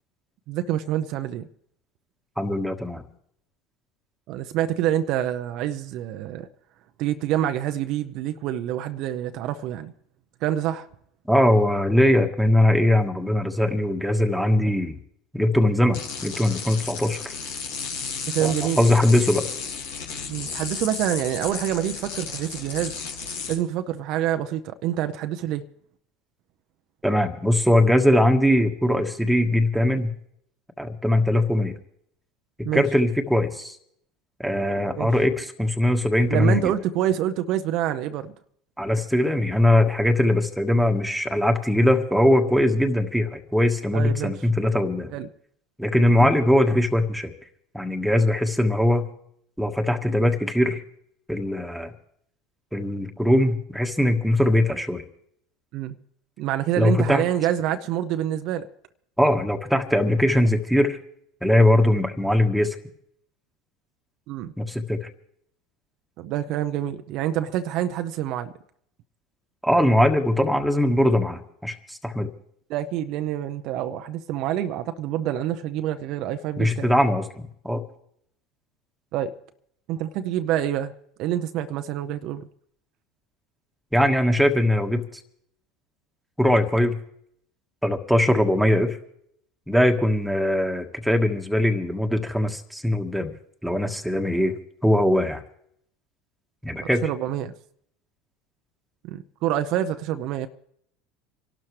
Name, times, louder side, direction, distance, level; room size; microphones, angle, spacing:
voice 1, 0.5-1.5 4.3-6.5 7.0-9.9 10.4-10.9 18.3-18.8 20.3-22.9 23.5-25.6 32.6-32.9 35.0-35.1 36.3-38.3 43.9-44.3 45.1-45.3 55.7-55.9 56.4-58.7 64.3-64.5 66.2-68.5 72.7-76.9 79.1-79.3 79.9-80.9 81.2-82.5 96.8-97.5 99.0-100.5, right 11 dB, 60° right, 0.7 m, -26 dB
voice 2, 2.4-3.0 11.3-15.0 15.3-17.2 18.4-19.4 27.0-30.1 30.8-31.7 32.7-33.7 34.4-36.7 38.8-45.1 45.8-47.3 47.7-49.0 49.6-50.8 51.3-51.9 52.7-55.0 56.8-57.2 59.2-61.0 61.4-62.7 64.6-65.1 69.6-72.3 76.6-77.8 83.9-85.0 86.4-87.0 87.8-89.0 89.7-93.3 93.6-94.5 94.8-95.4 96.6-97.1, left 1 dB, ahead, 1.5 m, -21 dB
sound 1, 15.9-23.5, left 5 dB, 75° left, 2.2 m, -33 dB
27.0 x 12.0 x 3.3 m
hypercardioid pair, 80°, 0 cm